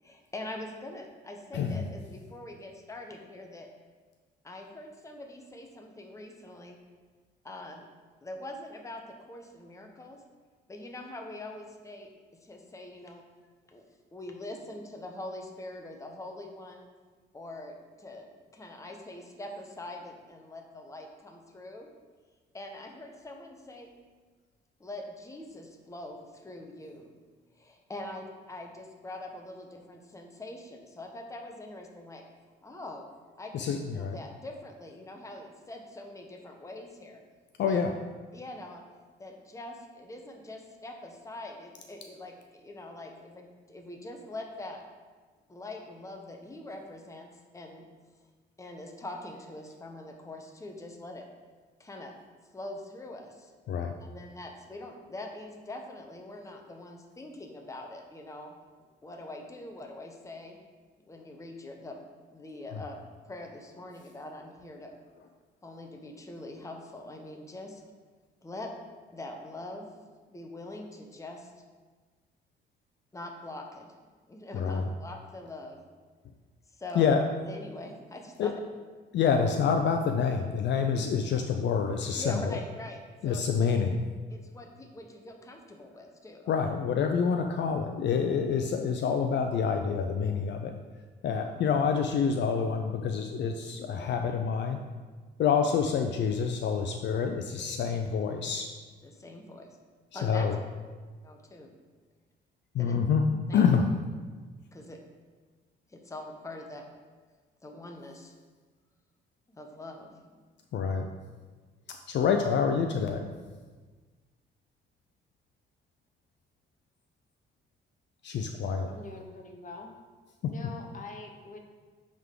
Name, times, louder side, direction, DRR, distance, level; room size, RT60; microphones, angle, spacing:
voice 1, 0.0-3.7 4.4-6.8 7.4-7.8 8.2-10.2 10.7-12.1 12.4-13.2 13.7-13.8 14.1-16.9 17.3-21.9 22.5-23.9 24.8-27.1 27.5-32.2 32.6-33.1 33.4-37.2 37.7-37.8 38.3-38.8 39.2-44.8 45.5-47.8 48.6-51.3 51.8-52.1 52.5-53.5 54.0-58.5 59.0-60.6 61.1-62.0 62.3-63.0 63.3-64.9 65.6-67.8 68.4-68.7 69.1-69.9 70.3-71.5 73.1-73.9 74.3-75.8 76.7-77.1 77.4-78.5 82.1-83.4 84.3-86.7 99.0-99.8 100.1-100.5 101.2-101.8 102.8-103.0 103.5-103.7 104.7-105.0 105.9-106.9 107.6-108.3 109.5-110.2, left 1 dB, 15° left, 2 dB, 0.8 m, -43 dB
voice 2, 33.5-34.2 37.6-37.9 53.7-53.9 62.7-62.8 74.5-74.9 76.9-77.2 78.4-78.5 79.1-82.6 83.2-84.0 86.5-90.7 91.2-94.8 95.4-98.7 100.1-100.6 102.7-103.2 103.5-103.8 110.7-111.1 112.1-113.3 118.2-118.9, left 6 dB, 65° left, 5 dB, 0.5 m, -27 dB
voice 3, 118.9-119.9 120.4-121.6, left 3 dB, 40° left, 2 dB, 1.1 m, -44 dB
9.0 x 3.7 x 3.7 m, 1.4 s
cardioid pair, 90°, 20 cm